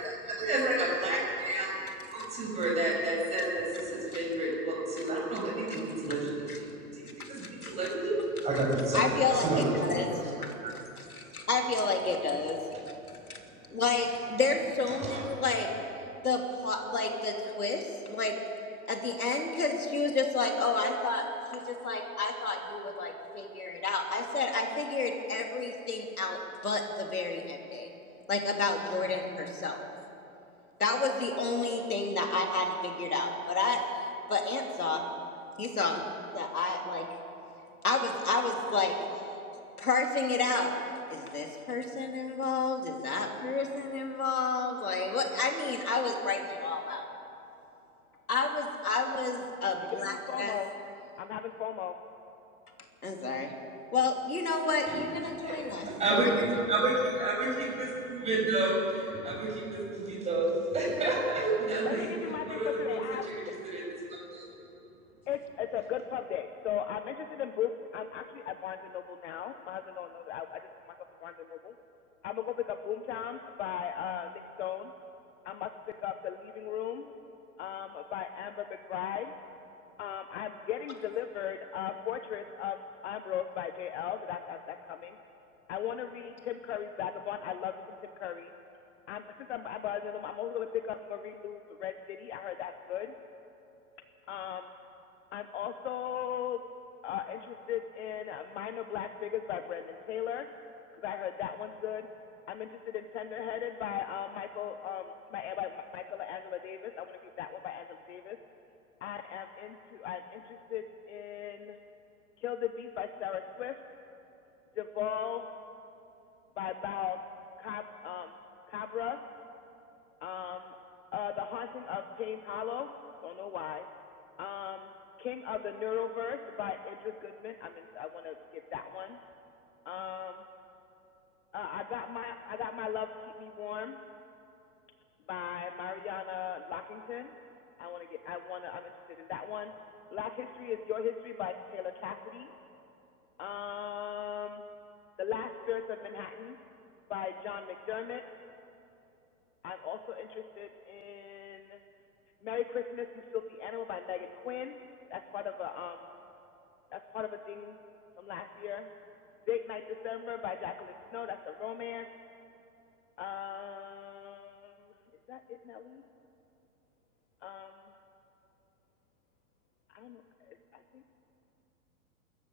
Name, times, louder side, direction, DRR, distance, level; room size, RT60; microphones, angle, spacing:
voice 1, 0.4-1.8 2.1-8.1 8.4-9.7 10.1-10.5 14.9-15.2 54.9-55.0 55.4-55.5 55.8-62.1 62.5-63.4 63.7-63.8 64.1-64.4, right 2 dB, 15° right, -2 dB, 6.5 m, -30 dB
voice 2, 7.2-7.7 8.9-10.1 10.4-10.5 11.0-12.6 13.3-13.4 13.7-15.7 16.2-18.4 18.9-27.9 28.3-29.9 30.8-34.0 34.3-35.0 35.6-36.0 36.3-37.1 37.8-39.2 39.8-40.8 41.1-47.1 48.3-50.6 53.0-53.5 53.9-56.2, left 3 dB, 80° left, 3 dB, 3.1 m, -30 dB
voice 3, 49.8-50.7 51.2-51.9 61.8-63.3 65.3-70.9 71.2-71.7 72.2-74.3 74.6-74.9 75.4-75.7 76.0-77.1 77.6-79.3 80.0-82.8 83.0-85.2 85.7-87.7 88.2-88.5 89.1-93.1 94.3-94.7 95.3-96.6 97.0-100.5 101.0-102.1 102.5-108.4 109.0-111.8 112.4-113.8 114.8-115.5 116.6-117.2 117.6-118.3 118.7-119.2 120.2-120.8 121.1-122.9 123.2-123.8 124.4-124.9 125.2-128.4 128.7-129.2 129.8-130.4 131.5-134.0 135.3-137.3 137.8-138.9 139.2-139.7 140.1-142.5 143.4-144.6 145.2-146.6 147.1-148.2 149.6-151.8 152.4-154.7 155.1-156.1 156.9-157.8 158.2-158.9 159.5-162.1 163.2-164.8 165.3-166.0 167.4-167.7 169.9-171.0, left 9 dB, 50° left, 9 dB, 1.0 m, -37 dB
24.5 x 14.5 x 8.8 m, 2.8 s
figure-of-eight pair, 110°, 43 cm